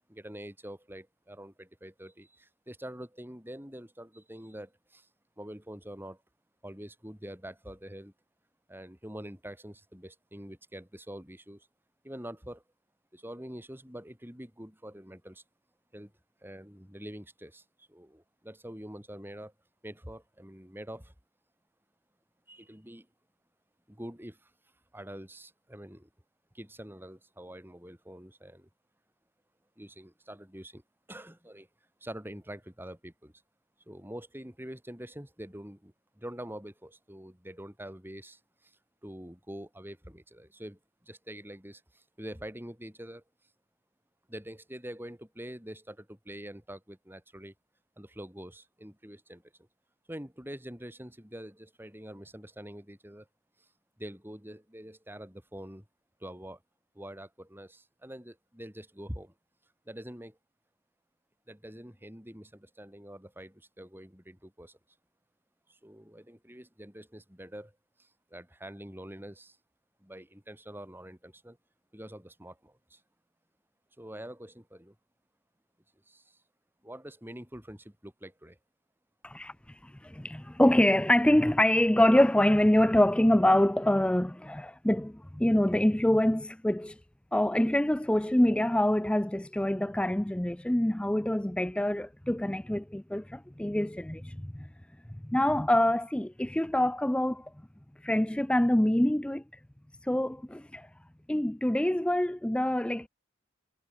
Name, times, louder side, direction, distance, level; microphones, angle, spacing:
voice 1, 0.1-5.1 5.4-6.2 6.6-8.1 8.7-11.7 12.0-12.6 13.1-15.4 15.9-16.1 16.4-19.5 19.8-21.1 22.5-23.1 23.9-24.5 24.9-26.1 26.5-28.7 29.8-30.8 31.1-31.7 32.0-33.3 33.9-43.2 44.3-47.5 48.0-49.4 50.1-53.3 53.6-53.7 54.0-55.8 56.2-56.6 56.9-59.3 59.9-60.4 61.5-64.8 65.7-69.6 70.0-71.6 71.9-73.0 74.0-74.9 76.1-76.4 76.8-78.6, equal, 10° right, 7.9 m, -45 dB
voice 2, 79.2-87.0 87.3-94.5 95.2-97.5 98.0-99.4 100.0-100.9 101.3-103.1, left 1 dB, 5° left, 0.4 m, -25 dB
head